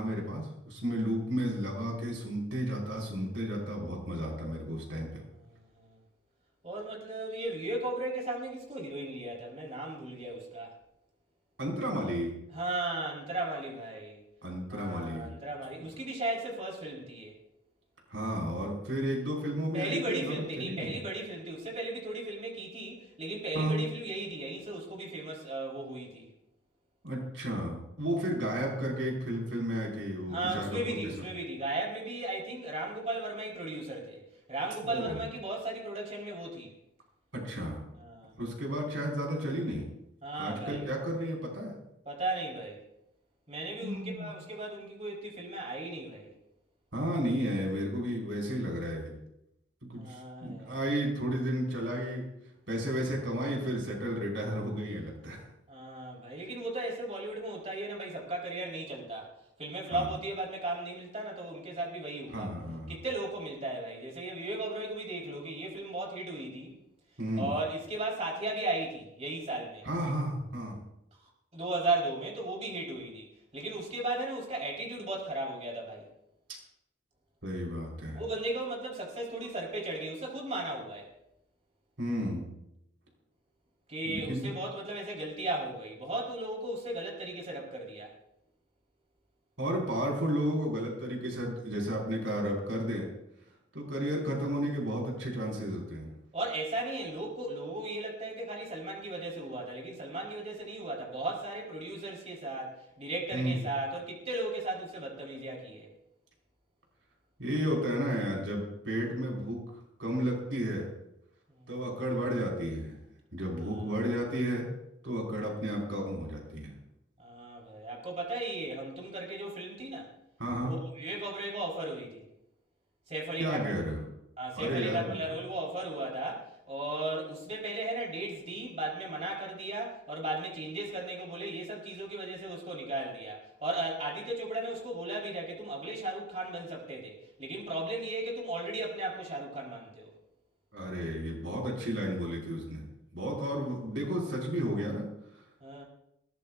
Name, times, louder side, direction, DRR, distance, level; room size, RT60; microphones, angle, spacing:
voice 1, 0.0-5.2 11.6-12.4 14.4-15.3 18.1-20.9 23.5-23.8 27.0-31.0 34.8-35.2 37.3-37.9 38.4-39.9 40.4-41.7 43.8-44.3 46.9-49.2 49.8-52.3 52.7-55.4 59.9-60.1 62.3-62.9 67.2-67.5 69.8-70.8 77.4-78.2 82.0-82.5 84.1-84.5 89.6-93.1 93.7-96.1 103.3-103.6 107.4-109.6 110.0-110.9 111.7-113.0 113.3-114.7 115.0-116.7 120.4-120.7 123.4-124.0 124.5-125.2 140.7-142.8 143.1-145.4, equal, 85° right, -2 dB, 5.7 m, -33 dB
voice 2, 5.4-6.0 6.6-10.7 12.5-14.2 14.7-17.4 19.7-26.3 30.3-34.2 34.5-36.7 38.0-38.3 40.2-41.1 42.0-42.8 43.5-46.3 49.9-50.8 55.7-59.3 59.6-62.5 62.9-66.8 67.4-69.8 71.5-73.3 73.5-76.1 78.1-81.1 83.9-88.1 96.3-105.9 111.5-111.7 113.6-114.0 117.2-120.1 120.6-122.2 123.1-123.7 124.4-140.1 145.6-145.8, right 2 dB, 35° right, -1 dB, 4.5 m, -36 dB
21.0 x 18.0 x 2.6 m, 0.82 s
head